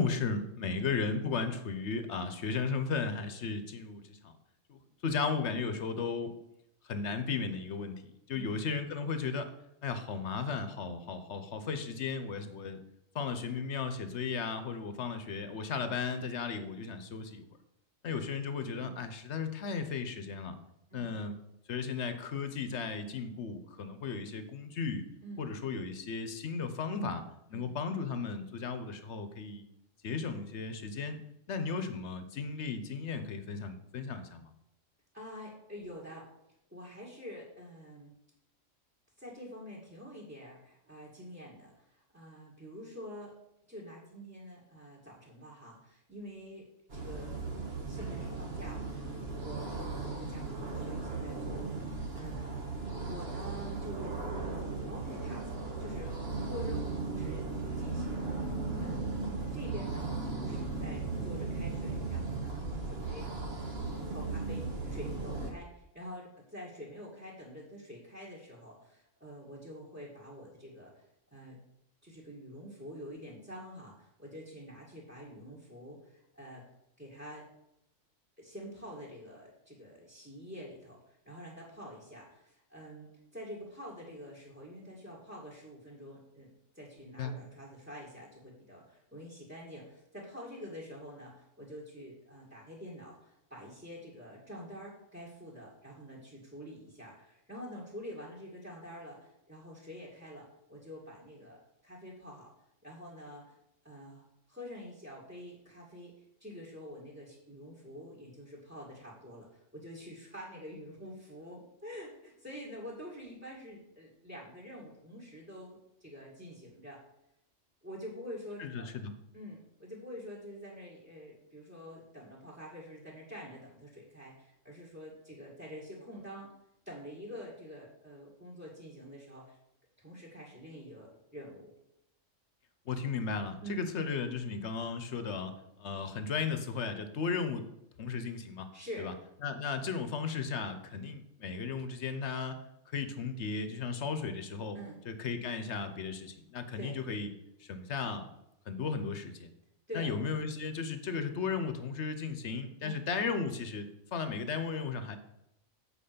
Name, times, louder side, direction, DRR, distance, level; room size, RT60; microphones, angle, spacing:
voice 1, 0.0-4.3 4.7-6.3 6.8-7.9 8.3-9.5 9.8-12.8 13.1-17.4 18.0-20.5 20.9-21.3 21.7-25.0 25.4-29.6 30.0-31.2 31.5-34.5 87.2-87.3 118.6-119.1 132.9-135.5 135.8-137.7 138.0-138.7 139.0-139.1 139.4-142.6 142.9-144.8 145.1-147.3 147.6-148.2 148.7-149.5 149.9-155.2, left 5 dB, 60° left, 9 dB, 1.1 m, -35 dB
voice 2, 35.1-36.3 36.7-38.1 39.2-43.3 43.7-47.4 47.9-52.7 53.0-54.2 54.5-55.5 55.8-56.2 56.5-57.5 57.8-58.3 58.8-59.3 59.5-63.6 64.1-71.0 71.3-71.6 72.0-76.6 77.0-77.5 78.4-102.5 102.8-103.6 103.8-117.0 117.8-118.9 119.3-126.5 126.9-129.6 130.0-131.7 133.6-133.9 138.7-139.1 144.7-145.0 146.8-147.0 149.9-150.1 152.8-153.0, equal, 10° right, -4 dB, 2.0 m, -47 dB
sound 1, 46.9-65.5, right 3 dB, 50° right, 1.4 m, -37 dB
7.8 x 4.8 x 6.8 m, 0.83 s
omnidirectional pair, 1.3 m